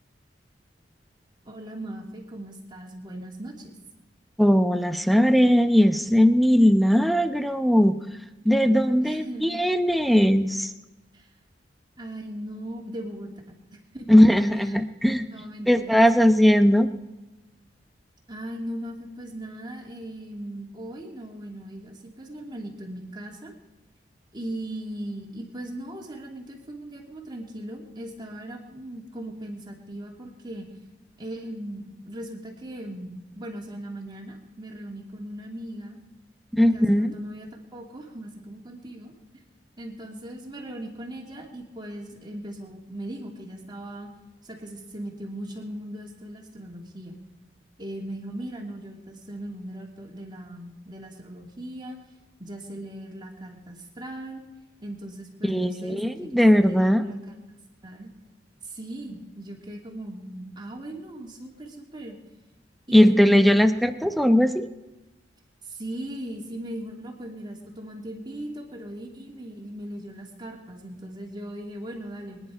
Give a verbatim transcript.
Hola Mafe, ¿cómo estás? Buenas noches. Hola, Sare, y ese milagro, ¿de dónde vienes? Ay, no, de Bogotá. No, ¿Qué estabas mentiras. haciendo? Ay, no, Mafe, pues nada, em, hoy no, bueno, hoy así pues normalito en mi casa. Y, y pues no, o sea, realmente fue un día como tranquilo. Estaba era mm, como pensativa porque em, resulta que, mm, bueno, o sea, en la mañana me reuní con una amiga que hace rato Ujú. no veía tampoco, así como contigo. Entonces me reuní con ella y pues empezó, me dijo que ella estaba, o sea, que se, se metió mucho al mundo de esto de la astrología. Eh, me dijo, mira, no, yo ahorita estoy en el mundo de la, orto- de la, de la astrología, ya sé leer la carta astral, entonces pues no sé si ¿Qué? ¿De quieres que te verdad? lea la carta astral. Sí, y yo quedé como, ah, bueno, súper, súper. ¿Y te leyó las Y cartas o algo así? sí, sí, me dijo, no, pues mira, esto toma un tiempito, pero dime, y me leyó las cartas. Entonces yo dije, bueno, dale,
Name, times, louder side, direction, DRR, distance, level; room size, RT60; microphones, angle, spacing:
voice 1, 1.4-3.8 9.0-9.6 11.1-11.3 12.0-14.2 14.5-14.7 15.2-16.1 18.3-23.5 24.3-30.7 31.2-36.0 36.7-39.1 39.8-44.1 44.4-47.2 47.8-52.0 52.4-54.4 54.8-56.4 56.7-57.4 57.8-58.1 58.6-62.2 62.9-63.6 65.6-72.4, right 1 dB, 25° right, 0 dB, 2.8 m, -38 dB
voice 2, 4.4-7.9 8.4-10.7 14.1-15.2 15.7-16.9 36.5-37.1 55.4-57.0 62.9-64.7, equal, ahead, 9 dB, 0.8 m, -19 dB
23.0 x 10.5 x 5.1 m, 1.1 s
head